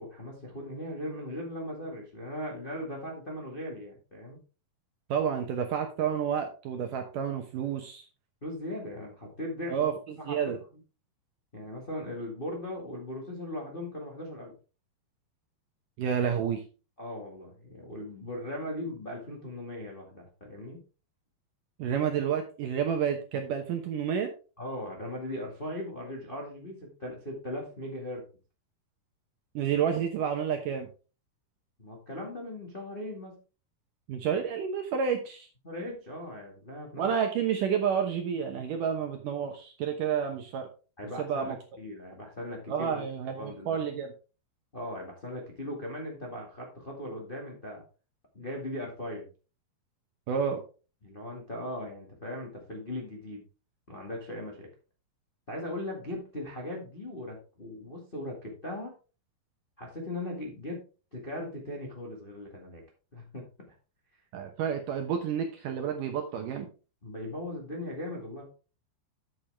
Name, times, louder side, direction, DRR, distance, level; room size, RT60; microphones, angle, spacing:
voice 1, 0.0-4.4 8.4-9.8 10.1-10.4 11.5-14.5 17.0-20.8 24.6-28.2 31.8-33.4 35.6-37.0 41.0-43.0 43.4-43.8 44.7-47.8 48.3-49.3 51.0-53.4 53.9-54.7 55.5-58.9 59.8-60.8 61.1-62.8 63.1-63.5 67.0-68.4, left 1 dB, 75° left, -1 dB, 0.5 m, -38 dB
voice 2, 5.1-8.1 9.7-10.6 16.0-16.6 21.8-24.3 29.6-30.9 34.1-35.5 37.0-40.7 41.2-41.6 42.7-44.1 50.3-50.6 64.3-66.7, right 7 dB, 70° right, 5 dB, 2.0 m, -30 dB
8.7 x 8.4 x 3.5 m, 0.34 s
omnidirectional pair, 5.0 m